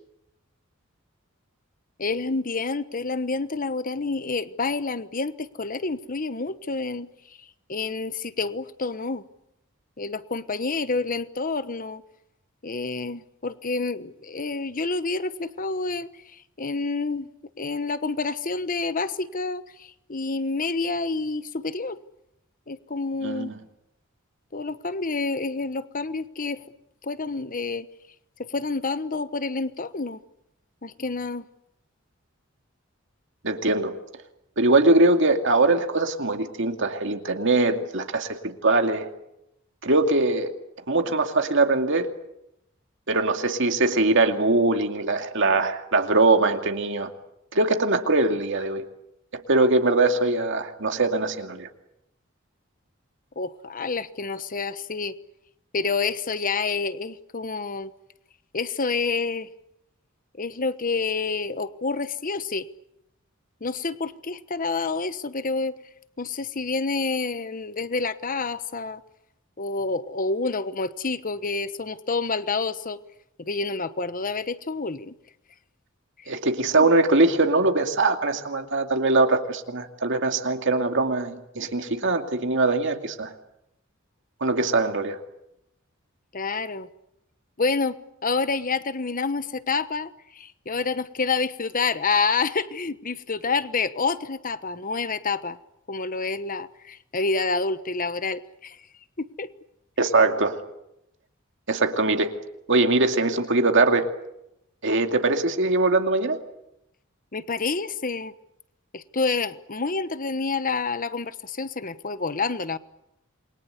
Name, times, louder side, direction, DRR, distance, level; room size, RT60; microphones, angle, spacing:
voice 1, 2.0-7.1 7.7-9.2 10.0-12.0 12.6-16.1 16.6-17.3 17.6-22.0 22.7-23.5 24.5-26.6 27.0-27.9 28.4-30.2 30.8-31.4 53.4-55.1 55.7-57.9 58.5-59.5 60.4-62.7 63.6-65.7 66.2-69.0 69.6-73.0 73.4-75.1 76.8-76.9 86.3-86.9 87.6-88.0 88.2-95.6 95.9-98.8 99.2-99.5 107.3-108.3 108.9-112.8, left 4 dB, 40° left, 13 dB, 1.1 m, -28 dB
voice 2, 23.2-23.5 33.4-34.0 34.6-39.1 39.8-40.5 40.9-42.1 43.1-47.1 47.5-48.8 49.5-51.7 76.3-83.3 84.4-85.2 100.0-100.6 101.7-102.4 102.7-104.1 104.8-106.4, right 2 dB, 65° right, 5 dB, 2.5 m, -22 dB
28.5 x 23.0 x 8.2 m, 0.84 s
head